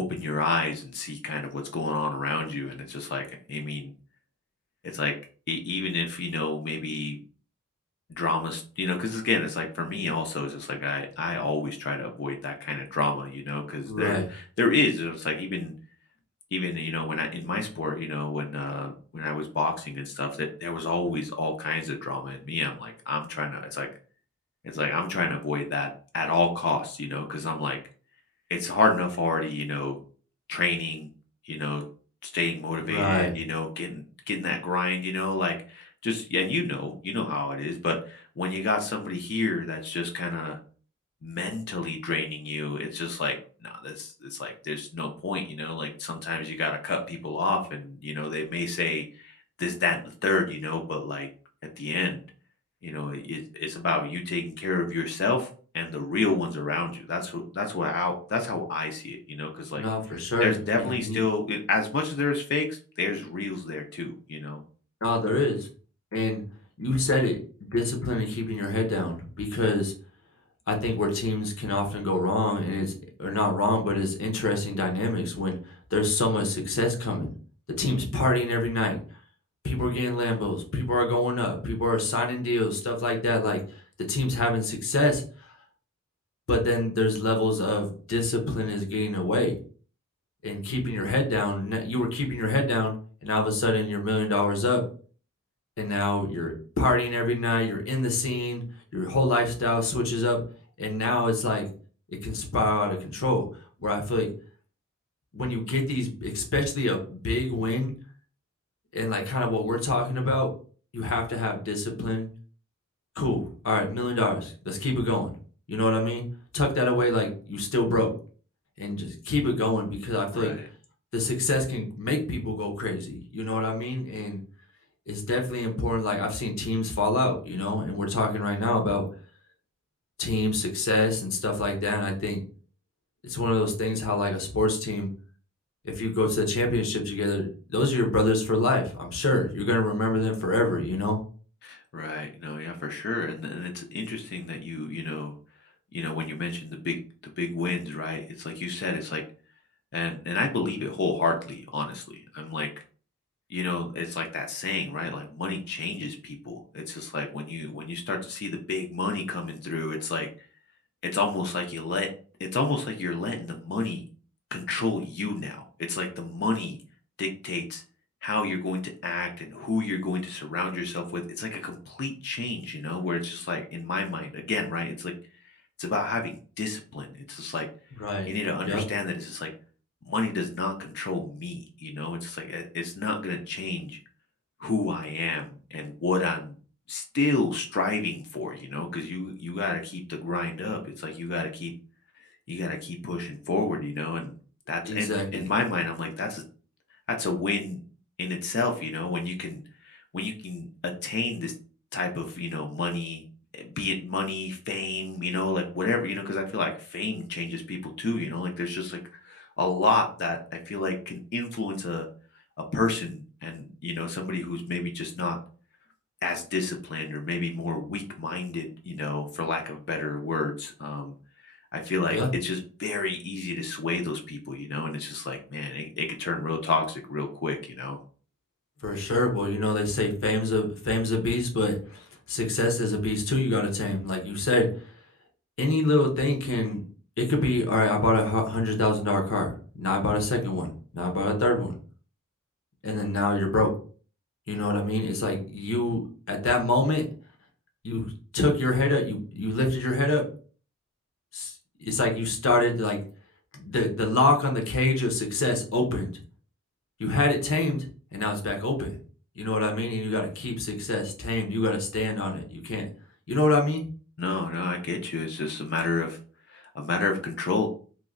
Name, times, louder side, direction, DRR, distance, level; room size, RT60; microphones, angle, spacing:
voice 1, 0.0-3.9 4.8-5.1 5.5-7.2 8.2-15.7 16.5-23.9 24.6-25.9 26.1-27.8 28.5-30.0 30.5-31.1 31.4-31.8 32.2-40.6 41.2-43.4 43.6-51.3 51.8-52.2 52.8-55.5 55.7-59.8 60.4-64.6 120.3-120.7 141.6-145.3 145.9-147.0 147.4-149.2 149.9-152.7 153.5-160.3 161.1-162.1 162.5-164.0 164.5-166.8 167.2-167.8 168.2-175.1 175.8-177.7 178.3-179.5 180.1-184.0 184.6-186.6 186.9-191.7 192.5-194.4 194.7-196.4 197.1-197.8 198.2-200.7 201.0-201.5 201.9-203.2 203.6-209.0 209.2-212.1 212.7-215.4 216.2-221.1 221.4-228.0 264.2-266.2 266.5-267.7, left 3 dB, 55° left, 4 dB, 0.4 m, -30 dB
voice 2, 13.9-14.2 32.9-33.3 59.8-61.2 65.0-65.7 66.1-66.4 66.8-67.4 67.7-69.9 70.7-72.9 73.2-75.6 75.9-77.3 77.8-79.0 79.6-83.6 84.1-85.2 86.5-89.6 90.4-92.9 93.2-94.8 95.8-98.6 98.9-100.4 100.8-101.7 102.2-103.4 103.8-104.3 105.3-107.9 108.9-110.5 110.9-112.3 113.2-115.3 115.7-116.2 116.5-118.1 118.8-120.5 121.1-124.4 125.1-129.0 130.2-132.4 133.2-135.1 135.8-141.2 178.0-178.3 178.6-178.8 194.8-195.4 222.1-222.3 228.8-234.7 235.6-236.8 237.2-240.7 240.9-241.7 242.8-243.7 244.5-246.0 246.3-247.1 247.8-248.1 248.3-250.2 251.3-251.5 251.8-253.0 253.5-256.2 257.0-259.0 259.4-262.9 263.3-263.8, left 2 dB, 80° left, 4 dB, 0.8 m, -26 dB
3.1 x 2.7 x 2.5 m, 0.39 s
head